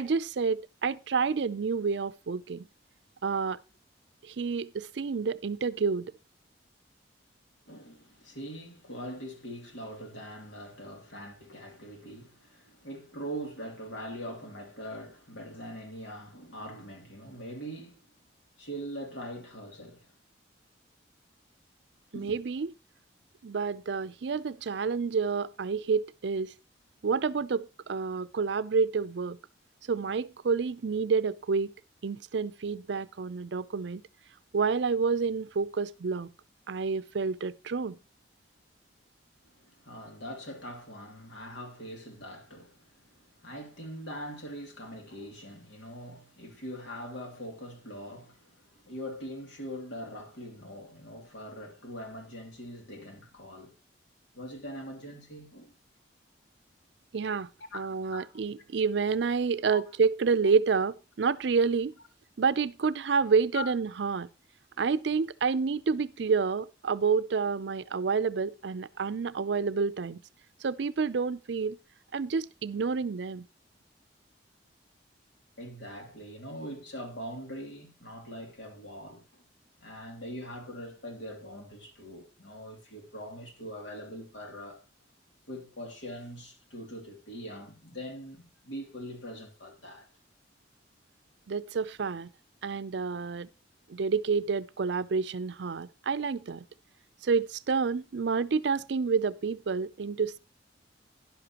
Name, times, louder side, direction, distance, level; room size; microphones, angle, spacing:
voice 1, 0.0-2.7 3.2-3.6 4.2-6.1 22.1-22.7 23.4-26.5 27.0-29.4 29.9-31.7 32.0-34.0 34.5-36.3 36.7-38.0 57.1-57.5 57.7-61.9 62.4-64.3 64.8-70.2 70.6-71.8 72.1-73.5 91.5-92.3 92.6-93.5 93.9-96.6 97.2-100.4, right 5 dB, 70° right, 0.5 m, -29 dB
voice 2, 7.7-18.0 18.6-20.0 22.1-22.3 39.4-53.7 54.3-55.7 57.7-57.8 58.1-58.2 59.7-59.8 63.5-63.7 75.6-79.4 79.8-84.8 85.5-90.1, equal, 80° left, 2.7 m, -42 dB
12.0 x 11.0 x 2.9 m
head